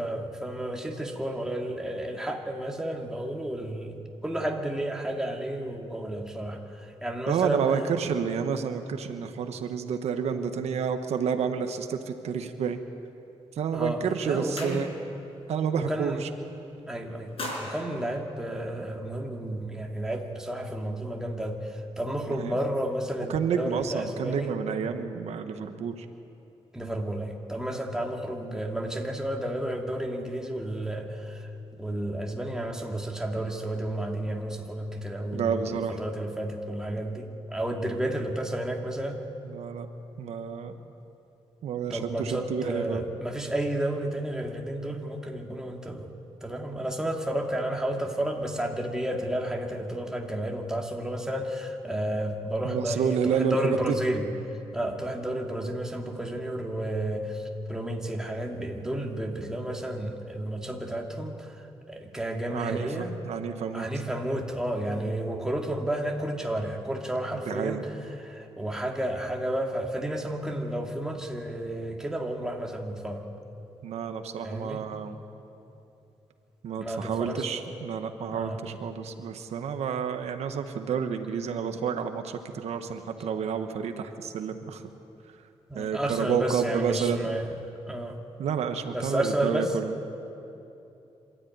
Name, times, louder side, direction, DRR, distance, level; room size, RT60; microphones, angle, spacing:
voice 1, 0.0-7.6 13.7-14.8 15.7-16.2 16.9-17.3 17.6-24.5 26.7-31.5 31.8-39.2 41.9-46.1 46.4-54.2 54.7-63.1 63.7-67.8 68.2-73.2 74.4-74.8 76.8-77.4 78.3-78.6 85.7-87.5 87.9-88.2 88.9-89.7, right 1 dB, 5° right, 0 dB, 2.3 m, -32 dB
voice 2, 7.3-12.8 13.5-14.9 15.5-16.3 22.3-22.6 23.3-26.1 35.3-36.0 39.4-39.9 40.2-40.8 41.6-43.0 52.6-54.0 62.5-63.9 64.9-65.1 67.3-68.0 73.8-75.2 76.6-84.9 85.7-87.3 88.4-89.9, right 7 dB, 90° right, 7 dB, 1.2 m, -30 dB
sound 1, 13.6-13.8 14.1-15.3 15.6-15.9 16.2-16.8 17.1-19.0, left 1 dB, 65° left, 5.5 m, -40 dB
26.5 x 13.0 x 9.4 m, 2.8 s
cardioid pair, 115°, 11 cm